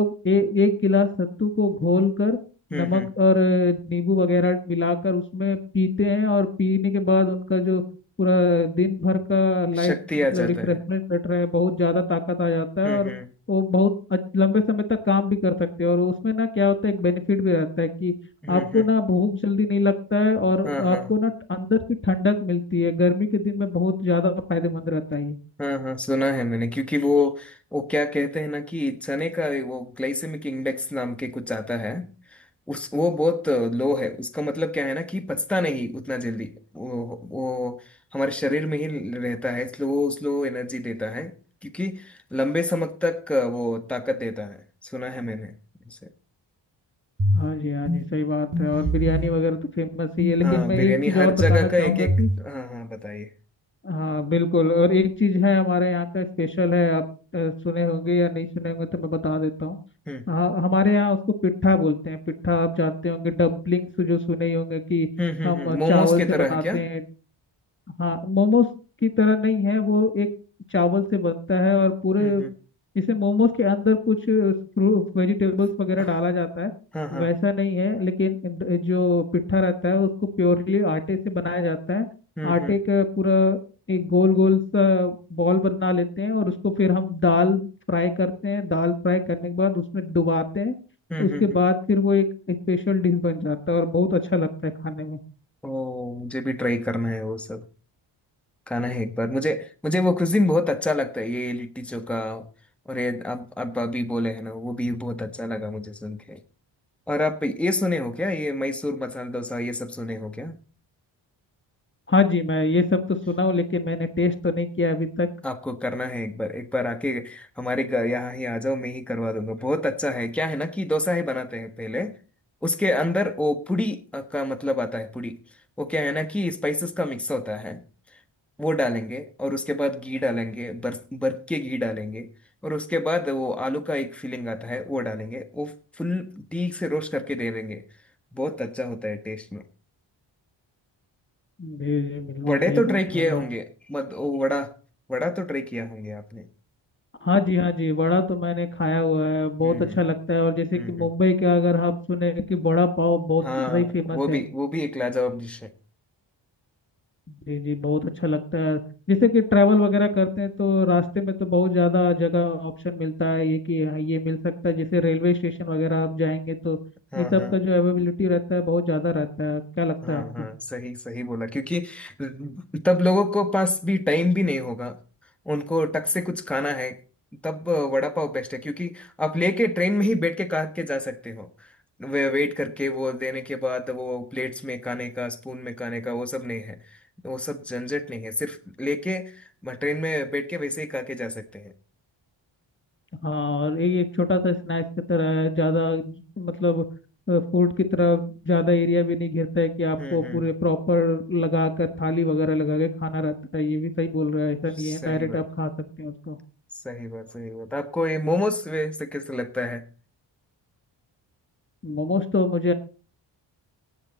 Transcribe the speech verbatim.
ए, एक गिलास सत्तू को घोल कर हम्म हम्म। नमक और अ, नींबू वगैरह मिलाकर उसमें पीते हैं, और पीने के बाद उनका जो पूरा दिन भर का लाइफ शक्ति आ मतलब जाता है। रिफ्रेशमेंट रहता है, बहुत ज़्यादा ताकत आ जाता है, हम्म और हम्म। वो बहुत अच्छ- लंबे समय तक काम भी कर सकते हैं। और उसमें ना क्या होता है, एक बेनिफिट भी रहता है कि हम्म आपको हम्म। ना भूख जल्दी नहीं लगता है, और हाँ हाँ आपको ना अंदर की ठंडक मिलती है। गर्मी के दिन में बहुत ज़्यादा फायदेमंद रहता है ये। हाँ हाँ, सुना है मैंने, क्योंकि वो वो क्या कहते हैं ना कि चने का वो ग्लाइसेमिक इंडेक्स नाम के कुछ आता है, उस वो बहुत लो है। उसका मतलब क्या है ना कि पचता नहीं उतना जल्दी, वो वो हमारे शरीर में ही रहता है, स्लो स्लो एनर्जी देता है, क्योंकि लंबे समय तक वो ताकत देता है, सुना है मैंने इसे। हाँ जी, हाँ जी, सही बात है। और बिरयानी वगैरह तो फेमस ही है, लेकिन हाँ, मैं एक बिरयानी चीज़ हर और जगह बताना का एक चाहूँगा एक। कि हाँ हाँ, बताइए। हाँ बिल्कुल, और एक चीज़ है हमारे यहाँ का स्पेशल है, आप अ, सुने होंगे या नहीं सुने होंगे तो मैं बता देता हूँ। हम्म हाँ, हमारे यहाँ उसको पिट्ठा बोलते हैं। पिट्ठा आप जानते होंगे, डम्पलिंग्स जो सुने ही होंगे कि हम्म हम्म हम हम्म, मोमोज चावल की से तरह है क्या? बनाते हैं। हाँ, मोमोज की तरह नहीं है वो, एक चावल से बनता है, और पूरे हम्म हम्म। जैसे मोमोज के अंदर कुछ फ्रूट वेजिटेबल्स वगैरह डाला जाता है, हाँ हाँ। वैसा नहीं है। लेकिन जो पिट्ठा रहता है उसको प्योरली आटे से बनाया जाता है। हम्म आटे हम्म का पूरा एक गोल गोल सा बॉल बना लेते हैं, और उसको फिर हम दाल फ्राई करते हैं। दाल फ्राई करने के बाद उसमें डुबाते हैं। हम्म उसके हम्म। बाद फिर वो एक स्पेशल डिश बन जाता है, और बहुत अच्छा लगता है खाने में। ओ, मुझे भी ट्राई करना है वो सब, खाना है एक बार मुझे। मुझे वो कुजिन बहुत अच्छा लगता है, ये लिट्टी चोखा, और ये आप आप अभी बोले हैं ना, वो भी बहुत अच्छा लगा मुझे सुन के। और आप ये सुने हो क्या, ये मैसूर मसाला डोसा, ये सब सुने हो क्या? हाँ जी, मैं ये सब तो सुना हूँ, लेकिन मैंने टेस्ट तो नहीं किया अभी तक। आपको करना है एक बार, एक बार आके हमारे घर यहाँ ही आ जाओ, मैं ही करवा दूंगा, बहुत अच्छा है। क्या है ना कि डोसा ही बनाते हैं पहले, उसके अंदर वो पुड़ी का मतलब आता है, पुड़ी। वो क्या है ना कि स्पाइसेस का मिक्स होता है, वो डालेंगे, और उसके बाद घी डालेंगे, बर बर्फ के घी डालेंगे, और उसके बाद वो आलू का एक फीलिंग आता है वो डालेंगे, वो फुल ठीक से रोस्ट करके दे देंगे। बहुत अच्छा होता है टेस्ट में। भेजिए, बिल्कुल वड़े तो ट्राई किए भेजिए। होंगे, मत वो वड़ा, वड़ा तो ट्राई किया होंगे आपने। हाँ जी, हाँ जी, वड़ा तो मैंने खाया हुआ है, बहुत हम्म अच्छा लगता है। और जैसे हम्म कि हम्म। मुंबई का अगर आप सुने कि बड़ा पाव बहुत हाँ, ज़्यादा ही फेमस वो भी है। वो भी एक लाजवाब डिश है। जी जी, बहुत अच्छा लगता है। जैसे कि ट्रैवल वगैरह करते हैं तो रास्ते में तो बहुत ज़्यादा जगह ऑप्शन मिलता है, ये कि हाँ, ये मिल सकता है। जैसे रेलवे स्टेशन वगैरह आप जाएंगे तो हाँ ये हाँ सब का जो अवेलेबिलिटी रहता है बहुत ज़्यादा रहता है। क्या लगता है हाँ आपको? हाँ, सही सही बोला, क्योंकि तब लोगों को पास भी टाइम भी नहीं होगा, उनको टक से कुछ खाना है, तब वड़ा पाव बेस्ट है, क्योंकि आप लेके ट्रेन में ही बैठ के खा के जा सकते हो। वे वेट करके वो देने के बाद वो प्लेट्स में खाने का, स्पून में खाने का, वो सब नहीं है, वो सब झंझट नहीं है, सिर्फ लेके ट्रेन में बैठ के वैसे ही खा के जा सकते हैं। हाँ, और ये एक छोटा सा स्नैक्स की तरह है, ज़्यादा मतलब फूड की तरह ज़्यादा एरिया भी नहीं घेरता है कि हम्म आपको हम्म। पूरे प्रॉपर लगा कर थाली वगैरह लगा के खाना रहता है। ये भी सही बोल रहा है, ऐसा नहीं है, सही डायरेक्ट आप बात, खा सकते हैं उसको। सही बात, सही बात। आपको ये मोमोज से कैसे लगता है? मोमोज तो मुझे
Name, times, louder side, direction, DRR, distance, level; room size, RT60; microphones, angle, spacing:
voice 1, 0.0-2.4 2.7-7.8 8.2-13.1 13.5-18.1 18.5-25.4 47.3-52.3 53.8-57.0 57.3-59.8 60.3-61.2 61.4-62.2 62.4-65.1 65.4-67.0 68.0-68.7 69.0-70.3 70.7-72.4 72.9-76.7 77.1-80.1 80.4-82.1 82.4-83.6 83.9-90.7 91.2-95.2 112.1-115.3 141.6-143.4 147.2-154.4 157.3-158.8 159.1-166.8 167.1-170.5 193.2-196.8 197.3-205.7 206.0-206.4 211.8-212.7, left 3 dB, 25° left, 8 dB, 1.4 m, -22 dB
voice 2, 2.7-3.1 9.7-10.8 12.8-13.3 18.4-18.8 20.6-21.1 25.6-41.3 41.6-45.6 45.9-46.0 50.4-53.3 60.1-60.3 65.2-66.8 72.2-72.5 76.0-76.1 76.9-77.3 82.4-82.8 91.1-91.6 95.6-97.6 98.7-102.5 102.9-106.4 107.1-110.6 115.4-122.1 122.6-125.4 125.8-127.8 128.6-132.3 132.6-137.8 138.3-139.6 142.4-144.7 145.1-146.5 149.6-150.0 150.7-151.1 153.4-155.7 167.1-167.6 170.0-175.0 175.5-177.0 177.4-181.7 182.0-191.7 200.0-200.4 204.8-205.4 206.8-209.8, left 1 dB, 5° left, 7 dB, 1.4 m, -27 dB
sound 1, 47.2-47.5 47.9-48.0 48.5-49.3 50.2-50.9 51.4-52.3, left 1 dB, 40° right, 2.9 m, -22 dB
17.5 x 8.3 x 4.0 m, 0.35 s
cardioid pair, 75°, 48 cm